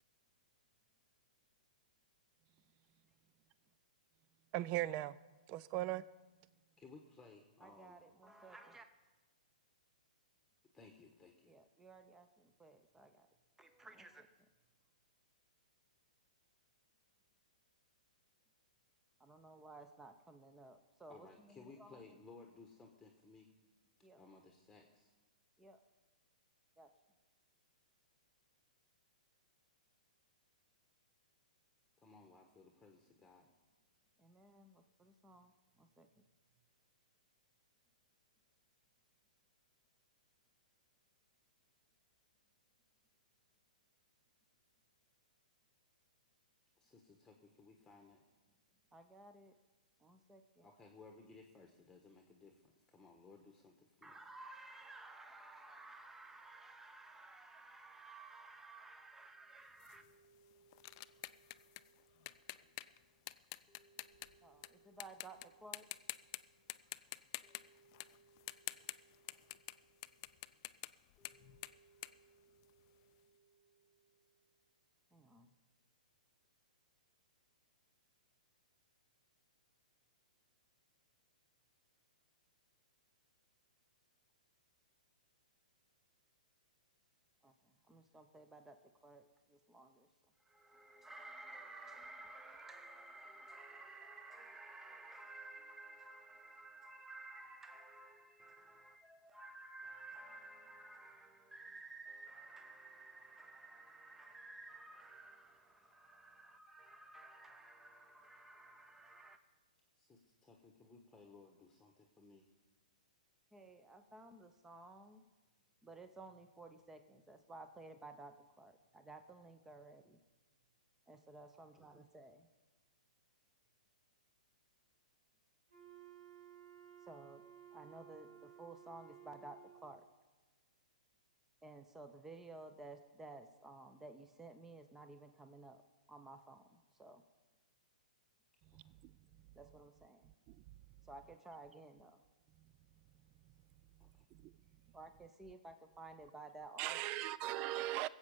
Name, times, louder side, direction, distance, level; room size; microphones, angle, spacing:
voice 1, 4.5-5.2 5.5-6.0 140.5-140.6 144.3-144.4 146.8-148.1, right 16 dB, 35° right, 0.3 m, -38 dB
voice 2, 6.8-8.0 10.7-11.5 21.1-23.5 24.2-25.1 32.0-33.5 46.8-48.2 50.6-54.1 109.9-112.5 138.7-139.0 144.0-144.2, left 3 dB, 10° left, 1.2 m, -60 dB
voice 3, 7.6-8.9 11.5-13.3 13.6-14.5 19.2-22.0 24.0-24.2 25.6-25.8 26.8-26.9 34.2-36.3 48.9-49.6 50.0-50.7 54.0-60.0 64.4-65.9 75.1-75.6 87.4-109.4 113.5-115.2 115.8-120.2 121.1-122.5 127.0-127.4 127.7-130.1 131.6-135.8 136.1-137.3 139.2-140.3 141.0-142.3 144.9-147.3, right 2 dB, 10° right, 0.7 m, -55 dB
sound 1, 59.3-74.7, right 5 dB, 50° right, 4.7 m, -71 dB
sound 2, 59.8-64.7 65.0-65.5 65.7-66.4 66.7-73.0, left 20 dB, 40° left, 0.4 m, -48 dB
Wind instrument woodwind instrument, 125.7-130.0, right 10 dB, 75° right, 4.6 m, -58 dB
20.5 x 8.1 x 5.4 m
hypercardioid pair, 125°, 4 cm